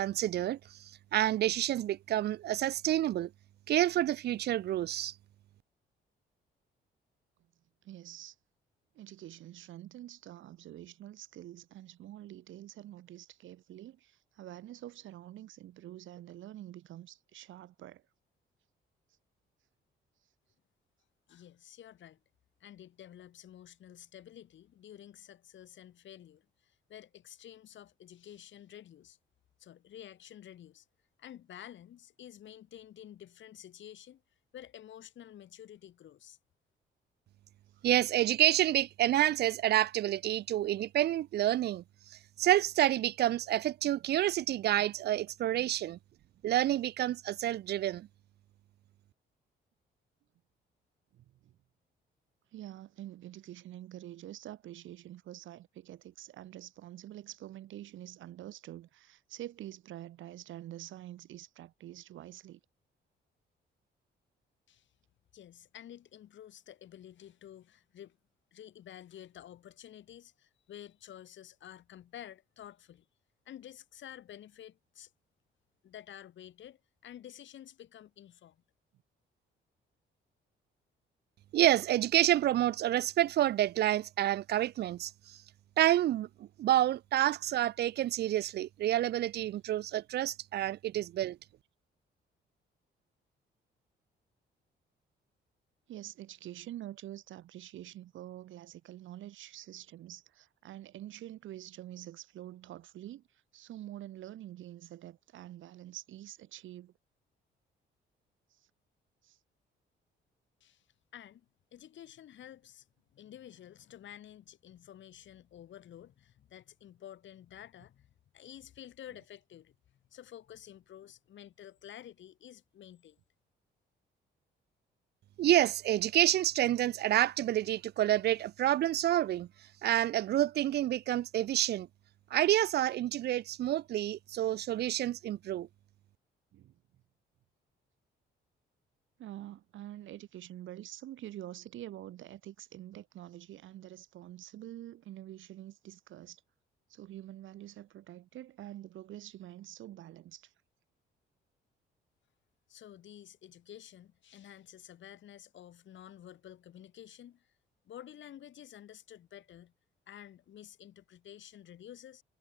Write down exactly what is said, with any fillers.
considered and decisions become uh, sustainable. Care for the future grows. Yes. Education strengthens the observational skills and small details are noticed carefully. Awareness of surroundings improves and the learning becomes sharper. Yes, you're right. And it develops emotional stability during success and failure, where extremes of education reduce, sorry, reaction reduce, and balance is maintained in different situations where emotional maturity grows. Yes, education be- enhances adaptability to independent learning. Self study becomes effective, curiosity guides uh, exploration. Learning becomes a self driven. Yeah, and education encourages the appreciation for scientific ethics and responsible experimentation is understood. Safety is prioritized and the science is practiced wisely. Yes, and it improves the ability to re- reevaluate the opportunities where choices are compared thoughtfully and risks are benefits that are weighted and decisions become informed. Yes, education promotes a respect for deadlines and commitments. Time bound tasks are taken seriously. Reliability improves a trust and it is built. Yes, education nurtures the appreciation for classical knowledge systems, and ancient wisdom is explored thoughtfully, so modern learning gains the depth and balance is achieved. And education helps individuals to manage information overload, that's important data is filtered effectively. So focus improves, mental clarity is maintained. Yes, education strengthens adaptability to collaborate a problem solving and a group thinking becomes efficient. Ideas are integrated smoothly so solutions improve. Uh, and education builds some curiosity about the ethics in technology and the responsible innovation is discussed. So human values are protected and the progress remains so balanced. So these education enhances awareness of non-verbal communication. Body language is understood better and misinterpretation reduces.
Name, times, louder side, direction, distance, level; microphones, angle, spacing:
voice 1, 0.0-3.3 3.7-5.1 37.8-46.0 46.4-48.1 81.5-85.4 85.8-91.4 125.4-129.5 129.8-131.9 132.3-135.7, right 13 dB, 55° right, 0.4 m, -28 dB
voice 2, 7.8-8.3 8.9-18.0 44.0-44.1 45.5-45.7 51.1-51.5 52.5-62.6 90.6-91.3 95.9-106.9 109.2-109.4 136.5-136.8 139.2-146.4 146.9-150.5, right 13 dB, 75° right, 1.5 m, -47 dB
voice 3, 21.3-22.2 22.6-29.2 29.6-30.8 31.2-34.2 34.5-36.4 64.7-64.9 65.3-68.2 68.5-73.0 73.4-75.1 75.8-78.6 110.6-110.8 111.1-111.4 111.7-112.9 113.1-118.1 118.3-119.7 120.1-123.2 152.7-157.5 157.8-159.7 160.1-162.2, left 11 dB, 70° left, 5.1 m, -51 dB
cardioid pair, 90°, 20 cm